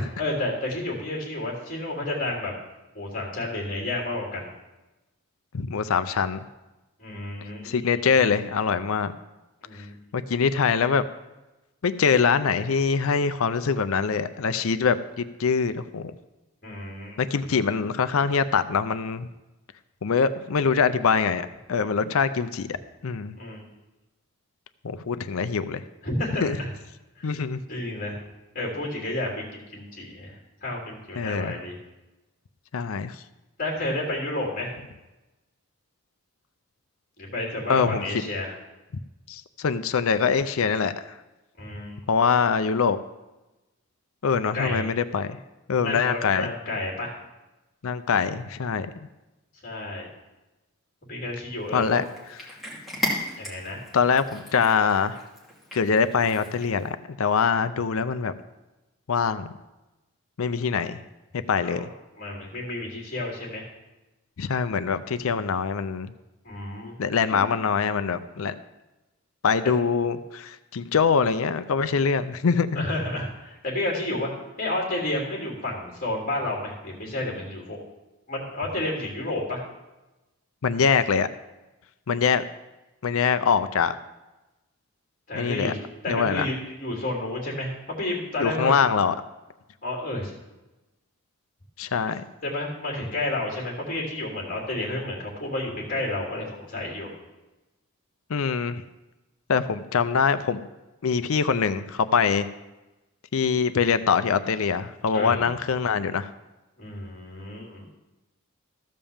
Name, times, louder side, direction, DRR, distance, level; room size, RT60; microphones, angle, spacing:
voice 1, 0.2-2.5 2.9-4.5 7.0-7.9 9.6-9.9 16.6-17.2 23.4-23.6 26.0-26.7 27.2-27.3 27.7-28.2 28.5-31.8 33.6-34.7 37.2-38.5 41.6-42.0 44.5-44.8 45.7-47.2 49.6-50.1 51.1-52.0 53.4-53.8 61.6-61.8 62.2-63.7 66.4-66.9 67.3-67.5 69.6-69.7 72.7-74.3 74.6-77.8 78.3-79.6 85.3-85.8 86.0-88.7 89.8-90.3 92.4-97.1 105.1-105.5 106.8-107.9, left 1 dB, 40° left, -1 dB, 3.2 m, -31 dB
voice 2, 5.5-6.4 7.6-9.1 10.1-11.1 11.8-16.1 17.2-19.3 20.0-22.7 23.0-23.3 24.8-25.8 26.4-26.6 27.2-27.6 31.2-31.6 32.7-33.2 37.7-38.0 39.3-41.2 42.1-43.0 44.2-45.4 45.7-46.5 47.8-48.9 51.7-52.0 53.9-55.2 55.7-58.3 59.1-59.5 60.4-61.0 61.5-61.9 64.4-66.1 67.0-68.5 69.4-72.8 80.6-81.3 82.1-82.4 83.0-83.9 85.3-85.7 86.1-86.5 88.4-89.1 91.8-92.2 98.3-98.8 99.5-100.6 101.0-102.5 103.3-106.3, left 6 dB, 75° left, 12 dB, 0.5 m, -23 dB
Cat, 51.7-56.9, left 1 dB, ahead, 2.4 m, -36 dB
14.0 x 5.3 x 7.1 m, 1.0 s
head